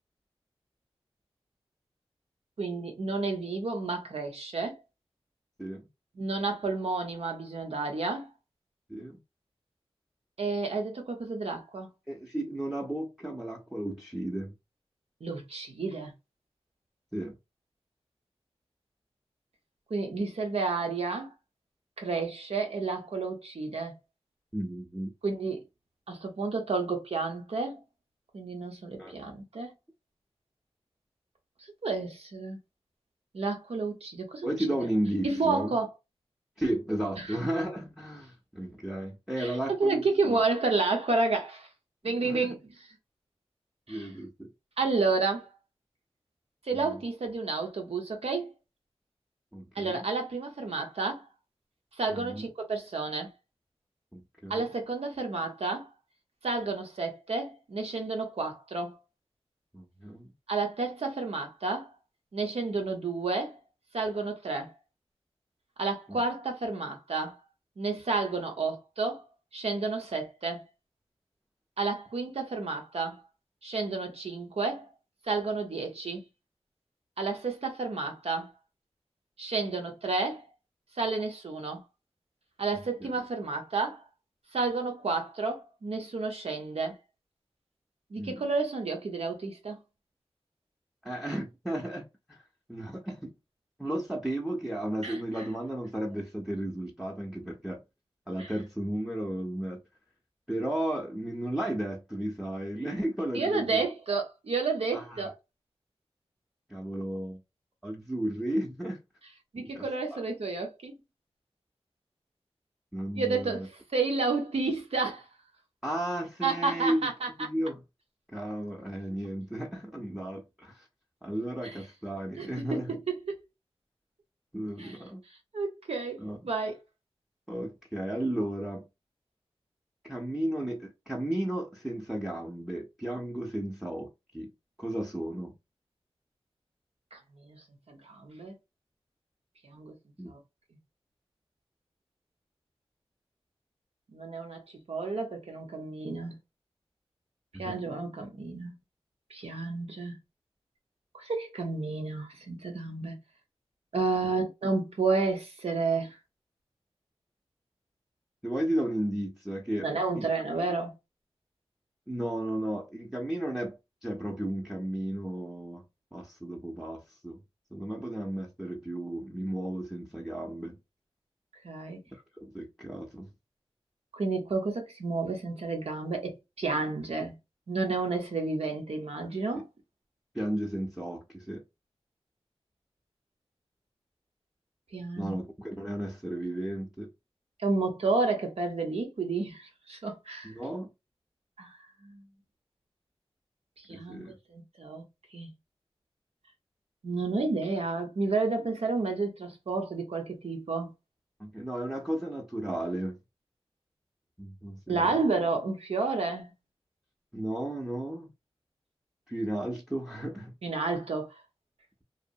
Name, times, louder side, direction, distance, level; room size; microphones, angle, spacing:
voice 1, 2.6-4.8 6.2-8.3 10.4-11.9 15.2-16.1 19.9-21.3 22.0-23.9 25.2-25.6 26.1-27.8 28.3-29.7 31.8-32.6 33.3-34.5 35.2-35.9 37.2-37.4 39.4-41.7 42.0-42.6 43.9-44.1 44.8-45.5 46.7-48.5 49.7-51.2 52.0-53.3 54.5-55.9 56.4-59.0 60.5-61.9 62.3-63.6 63.9-64.7 65.8-67.4 67.8-69.2 69.5-70.6 71.8-73.2 73.6-74.9 75.3-76.2 77.2-78.5 79.4-80.4 81.0-81.8 82.6-84.0 84.5-87.0 88.1-89.8 95.0-95.5 98.4-98.5 103.3-105.3 109.5-110.9 113.2-113.6 113.9-115.3 116.4-117.3 121.6-121.8 122.4-123.0 124.8-125.0 125.5-126.8 137.1-138.5 139.6-139.9 140.3-140.4 144.1-144.6 144.9-146.3 147.6-148.8 149.3-150.2 151.1-153.2 153.9-156.2 159.8-160.9 171.6-172.0 174.1-177.3 177.7-179.6 184.9-185.4 187.6-190.5 191.6-191.7 192.0-192.2 193.8-195.0 195.3-195.5 197.0-200.9 204.9-206.5 210.6-211.4, right 3 dB, 85° right, 0.8 m, -31 dB
voice 2, 12.1-14.5 17.1-17.3 24.5-25.1 29.0-29.1 34.4-35.7 36.6-40.4 42.0-42.5 43.9-44.5 46.7-47.0 49.5-50.0 52.1-52.5 54.1-54.6 59.7-60.3 66.1-66.2 83.0-83.1 88.2-88.4 91.0-92.4 92.7-93.3 93.8-97.8 98.3-99.8 100.5-103.9 104.9-105.3 106.7-107.4 107.8-109.0 109.6-110.2 112.9-113.7 115.8-117.1 117.4-117.8 118.3-120.9 121.2-123.0 124.5-125.2 126.2-126.4 127.5-128.8 130.0-134.5 134.8-135.5 140.2-140.3 147.5-147.7 154.2-154.3 158.4-159.9 160.1-160.3 162.1-163.8 164.0-165.8 166.1-167.4 167.7-170.8 172.1-173.3 179.5-179.6 180.3-181.6 185.2-187.1 190.4-190.9 193.9-194.4 201.4-203.2 204.4-205.2 207.3-208.3 209.3-210.5, right 1 dB, 5° right, 0.6 m, -34 dB
2.8 x 2.0 x 2.6 m
wide cardioid pair, 70°, 10 cm